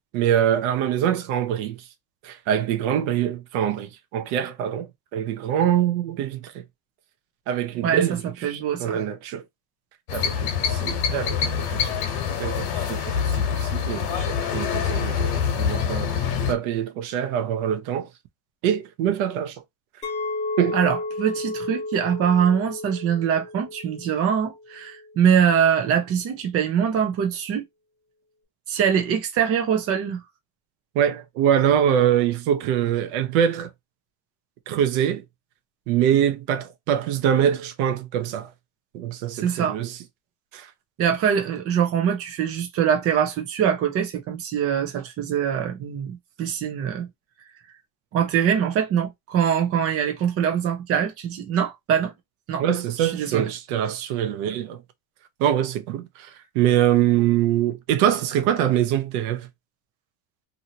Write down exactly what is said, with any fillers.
Mais euh, alors ma maison, elle sera en briques, avec des grandes baies, enfin en briques, en pierre, pardon, avec des grands baies vitrées, avec une Ouais, belle ça, ça peut être vue beau, dans la ça. nature, avec une piscine, et avec une petite, avec une petite piscine aussi, et une maison pour pas payer trop cher, avoir le temps et me faire de l'argent. Alors, petit truc, apparemment, ça, je viens de l'apprendre, tu me diras, hein, mais euh, la piscine, tu payes moins d'impôts dessus si elle est extérieure au sol. Ouais, ou alors euh, il faut que, elle peut être creusée, mais pas trop- pas plus d'un mètre, je crois, un truc comme ça. Donc ça, c'est C'est prévu ça. aussi. Et après, euh, genre en mode, tu fais juste la terrasse au-dessus, à côté, c'est comme si euh, ça te faisait euh, une piscine euh, enterrée, mais en fait, non. Quand, quand il y a les contrôleurs des impôts qui arrivent, tu dis non, bah non, non, Ouais, c'est je ça, suis tu fais une désolé. petite terrasse surélevée. Hop. Non, en vrai, c'est cool. Mais, euh, et toi, ce serait quoi ta maison de tes rêves?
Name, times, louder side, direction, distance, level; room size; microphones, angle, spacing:
voice 1, 0.1-1.8 2.2-6.6 7.5-9.4 10.1-11.9 12.4-15.3 15.6-18.1 18.6-19.6 20.6-20.8 30.9-33.7 34.7-35.2 35.9-38.5 38.9-40.0 40.5-40.7 52.6-54.8 55.4-59.5, right 10 dB, 85° right, 0.8 m, -24 dB
voice 2, 8.4-9.0 20.7-27.6 28.7-30.2 39.3-39.8 41.0-47.1 48.1-52.1 52.5-52.6 53.0-53.5, right 8 dB, 35° right, 0.7 m, -23 dB
sound 1, 10.1-16.5, left 7 dB, 65° left, 1.2 m, -25 dB
Chink clink, 20.0-25.2, left 2 dB, 15° left, 1.2 m, -33 dB
2.9 x 2.7 x 2.7 m
cardioid pair, 160°, 42 cm